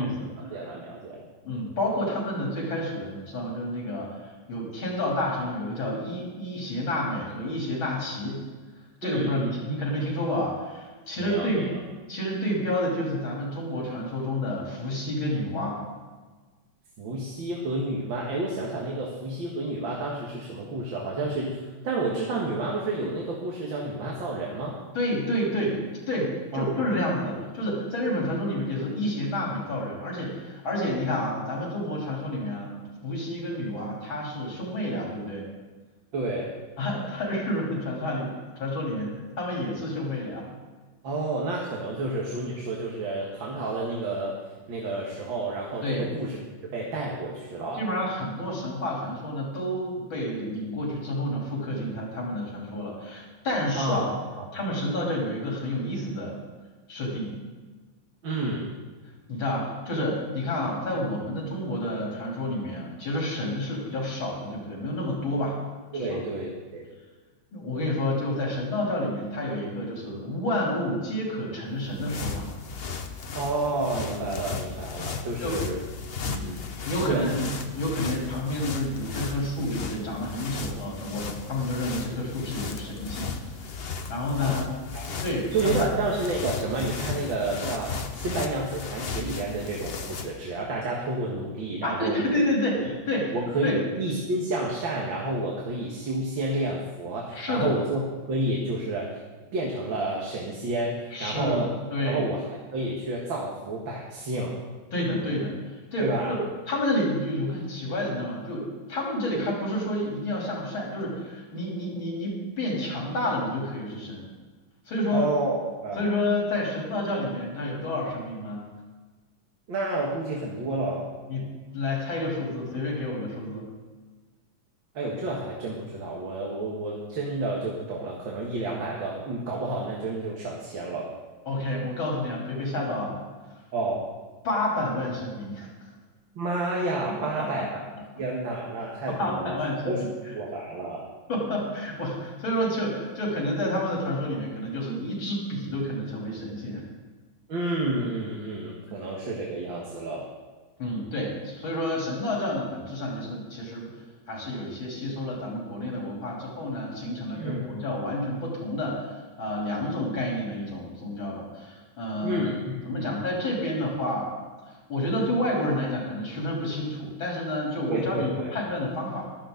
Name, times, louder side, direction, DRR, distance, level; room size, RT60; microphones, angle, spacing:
voice 1, 0.4-1.3 9.0-9.6 11.2-11.7 17.0-24.8 26.5-26.9 36.1-36.6 41.0-44.4 44.7-47.8 53.8-54.0 54.4-54.5 58.2-58.7 65.9-66.9 73.3-75.8 76.2-76.7 77.1-77.3 84.4-84.6 84.9-85.2 85.5-92.4 92.8-92.9 93.3-99.2 99.5-101.7 102.0-104.6 106.0-106.4 115.1-116.1 119.7-121.1 125.0-131.1 133.7-134.1 136.4-137.7 138.2-139.6 139.8-140.0 140.3-141.1 147.5-150.3 157.3-157.7 162.2-163.2 167.9-168.5, right 2 dB, 75° right, -2 dB, 2.3 m, -30 dB
voice 2, 1.4-4.1 4.5-8.4 9.0-11.7 12.1-15.8 24.9-25.8 26.1-35.4 36.8-40.5 45.8-46.1 47.7-54.1 54.5-56.4 56.9-57.4 59.3-65.6 65.9-66.2 67.5-72.5 75.4-75.6 76.8-83.4 83.6-83.7 84.1-84.6 85.2-85.9 91.8-93.4 93.6-93.8 97.3-97.7 101.1-102.2 104.9-105.5 105.9-114.3 114.9-115.3 116.0-118.7 121.3-121.5 121.7-123.7 131.5-133.2 134.4-135.9 137.1-137.7 138.8-140.1 141.3-146.8 150.8-153.9 154.3-162.6 162.9-164.3 164.9-169.3, left 1 dB, 85° left, -3 dB, 4.3 m, -29 dB
sound 1, 71.7-90.5, left 5 dB, 50° left, 0.7 m, -35 dB
15.5 x 12.5 x 3.9 m, 1.3 s
omnidirectional pair, 2.1 m